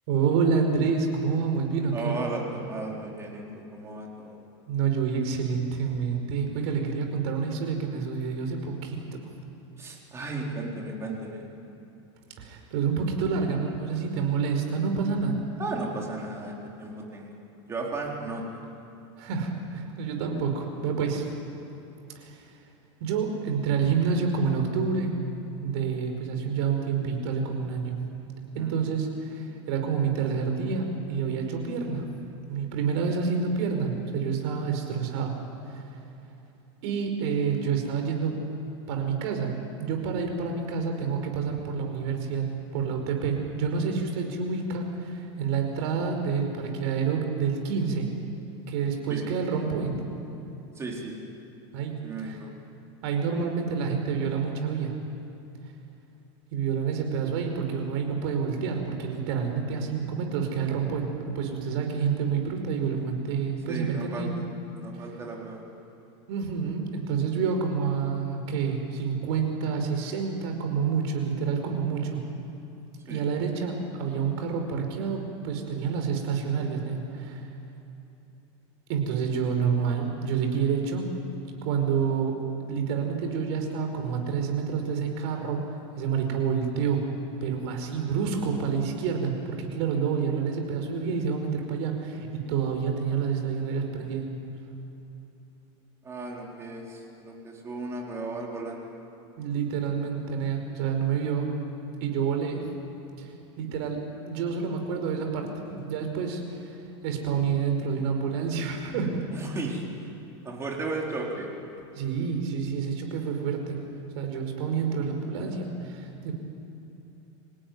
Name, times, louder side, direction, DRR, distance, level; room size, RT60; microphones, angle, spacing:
voice 1, 0.1-2.2 4.7-9.0 12.4-15.4 19.2-21.3 22.1-22.4 23.0-25.1 25.6-28.0 28.5-32.1 32.5-35.4 35.7-35.8 36.8-38.3 38.9-39.5 39.8-48.1 48.7-50.0 51.7-52.0 52.2-52.4 53.0-55.0 56.5-64.3 66.3-72.2 73.1-77.4 78.9-81.0 81.6-82.4 82.7-85.6 85.9-87.1 87.4-94.2 99.4-101.5 102.0-102.6 103.2-103.3 103.6-104.0 104.2-106.4 107.0-109.1 111.9-113.8 114.1-116.3, right 6 dB, 60° right, 4 dB, 5.0 m, -28 dB
voice 2, 1.9-4.4 9.8-11.4 15.6-17.3 17.7-18.4 28.6-28.7 49.1-49.3 50.8-51.2 52.0-52.5 63.7-64.4 64.8-65.6 73.1-73.3 96.0-98.8 109.3-109.8 110.4-111.5, right 3 dB, 20° right, -1 dB, 4.2 m, -35 dB
26.5 x 18.0 x 9.5 m, 3.0 s
supercardioid pair, 150°, 15 cm